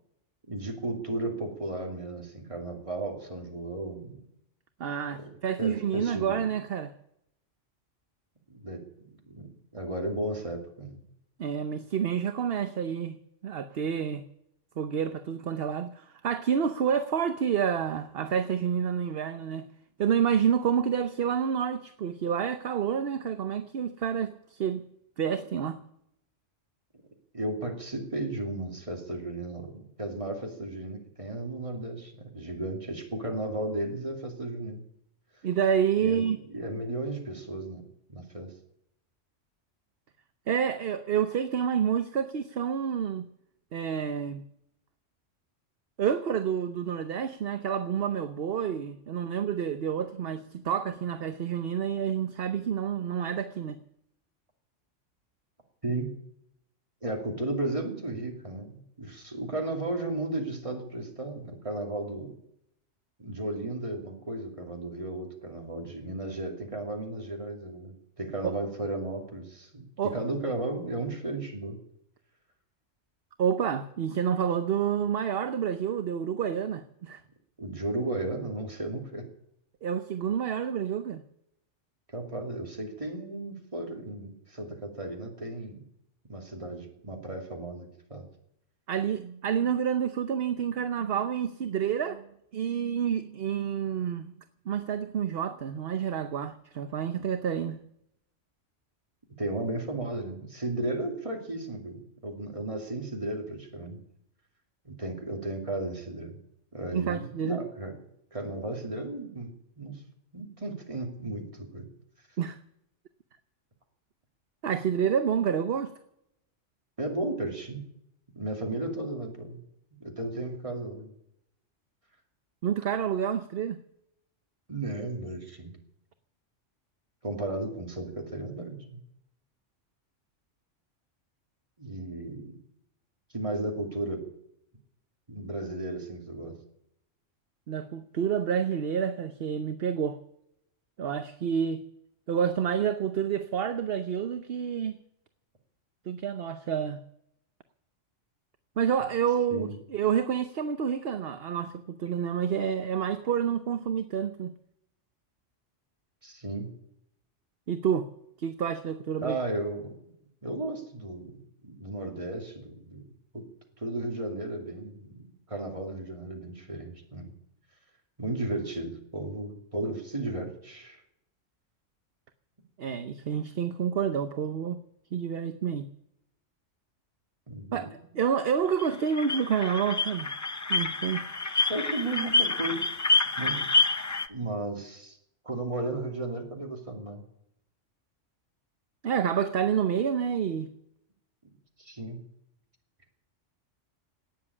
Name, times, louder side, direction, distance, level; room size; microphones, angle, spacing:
voice 1, 0.5-4.2 5.2-5.3 5.6-6.4 8.5-8.9 9.3-11.0 27.3-34.8 36.0-37.8 38.1-38.5 55.8-56.1 57.0-62.4 63.2-71.8 77.6-79.2 82.1-85.7 86.3-88.3 99.4-104.0 104.8-106.4 106.7-107.9 108.3-110.0 110.3-111.9 117.0-117.8 118.3-119.6 120.0-121.1 124.7-125.8 127.2-128.8 131.8-132.6 133.3-134.3 135.3-136.6 149.5-149.7 156.2-156.7 159.2-160.0 160.4-163.1 163.3-163.5 163.8-167.3 168.2-171.0 177.5-177.9 181.7-182.8 183.4-183.8 184.3-185.2 185.4-187.2 191.8-192.2, right 2 dB, 25° right, 2.8 m, -34 dB
voice 2, 4.8-6.9 11.4-13.2 13.4-14.2 14.8-19.7 20.0-24.8 25.2-25.8 35.4-36.4 40.5-43.3 43.7-44.4 46.0-53.8 70.0-70.1 73.4-77.2 79.8-81.2 88.9-92.3 92.5-94.3 94.7-97.8 106.9-107.6 112.4-112.6 114.6-115.9 122.6-123.8 137.7-140.2 141.0-141.8 142.3-145.0 146.1-147.0 148.8-154.5 157.7-158.1 158.4-159.4 172.8-174.8 175.1-175.9 177.7-180.3 180.7-181.2 189.0-190.7, right 8 dB, 55° right, 0.9 m, -28 dB
sound 1, 178.8-184.3, left 3 dB, 25° left, 0.4 m, -27 dB
18.0 x 7.4 x 9.8 m
omnidirectional pair, 1.3 m